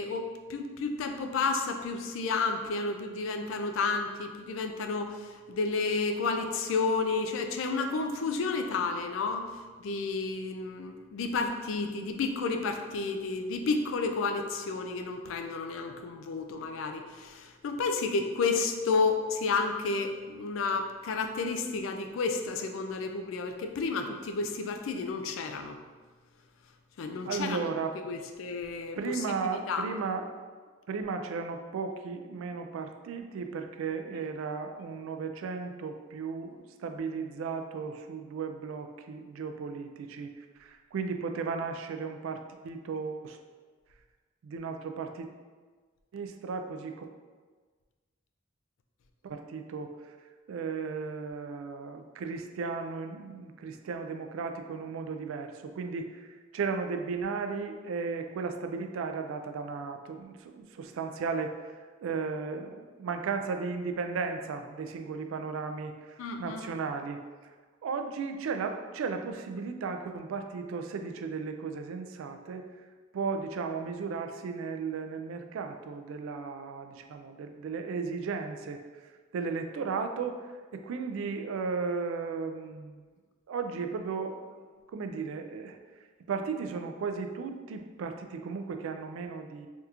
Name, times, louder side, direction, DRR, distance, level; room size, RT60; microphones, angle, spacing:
voice 1, 0.0-9.4 9.8-25.8 27.0-27.6 28.0-29.2 29.5-29.8 66.2-66.7, left 4 dB, 75° left, 6 dB, 0.3 m, -31 dB
voice 2, 27.2-27.9 29.0-30.3 30.9-40.3 40.6-43.4 44.4-45.3 46.1-47.1 49.2-49.9 50.5-56.3 56.5-61.5 62.0-65.9 66.4-67.2 67.8-72.6 73.1-78.8 79.3-80.5 80.7-83.1 83.5-84.6 84.9-85.8 86.3-89.7, right 5 dB, 80° right, 6 dB, 0.3 m, -35 dB
3.5 x 2.4 x 2.8 m, 1.4 s
head